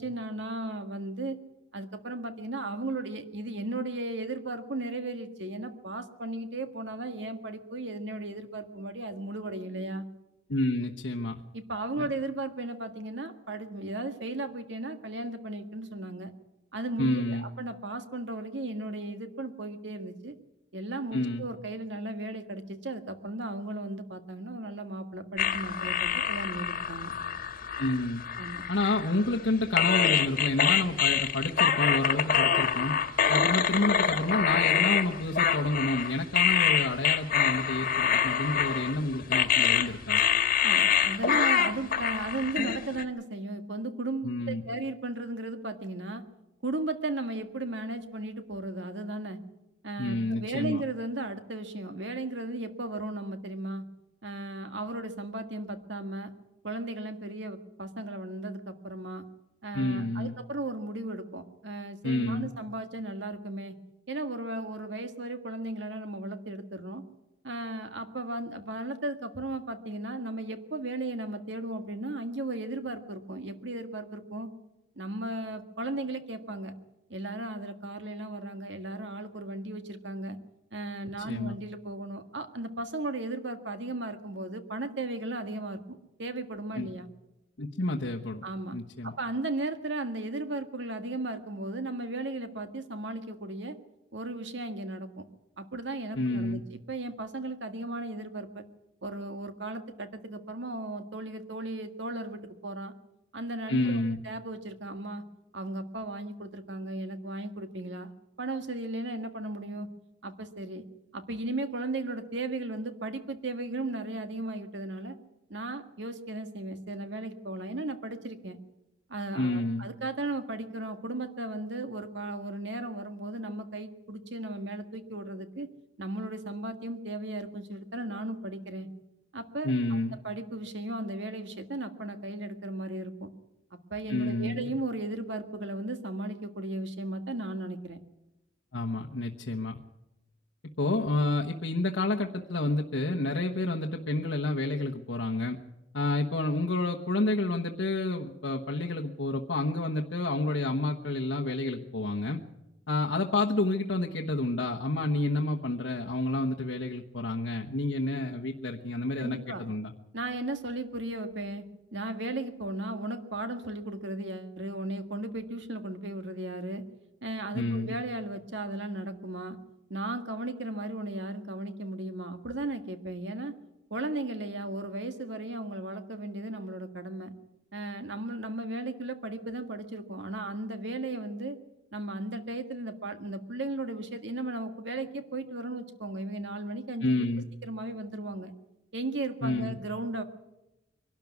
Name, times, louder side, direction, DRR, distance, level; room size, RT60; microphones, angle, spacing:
voice 1, 0.0-1.4 1.7-10.0 11.5-16.3 16.7-20.4 20.7-27.1 28.4-28.6 40.6-46.2 46.6-49.4 49.8-53.8 54.2-56.3 56.6-59.3 59.6-63.8 64.1-67.0 67.4-74.5 74.9-76.7 77.1-80.4 80.7-87.1 88.4-88.8 89.0-93.7 94.1-95.2 95.6-98.6 99.0-102.9 103.3-105.2 105.5-108.1 108.4-109.9 110.2-110.8 111.1-115.2 115.5-118.6 119.1-125.7 126.0-128.9 129.3-130.0 130.2-133.3 133.9-138.0 159.2-159.6 160.1-161.6 161.9-166.8 167.2-169.6 169.9-173.6 173.9-177.3 177.7-181.6 181.9-187.3 187.6-188.5 188.9-190.2, right 2 dB, 70° right, 9 dB, 1.7 m, -36 dB
voice 2, 10.5-11.4 12.0-12.1 17.0-17.5 21.1-21.4 27.8-28.2 28.7-33.0 33.3-40.2 44.2-44.6 50.0-50.8 59.7-60.4 62.0-62.5 81.3-81.5 86.8-86.9 87.6-88.4 88.7-89.1 96.2-96.6 103.7-104.2 119.4-119.9 129.6-130.2 134.1-134.7 138.7-139.8 140.8-145.6 145.9-152.4 152.9-159.9 167.5-168.0 187.0-187.5 189.4-189.8, left 2 dB, 85° left, 0 dB, 1.2 m, -29 dB
sound 1, 25.4-29.4 29.8-43.0, left 8 dB, 50° left, 1.6 m, -26 dB
23.5 x 12.0 x 9.5 m, 0.93 s
head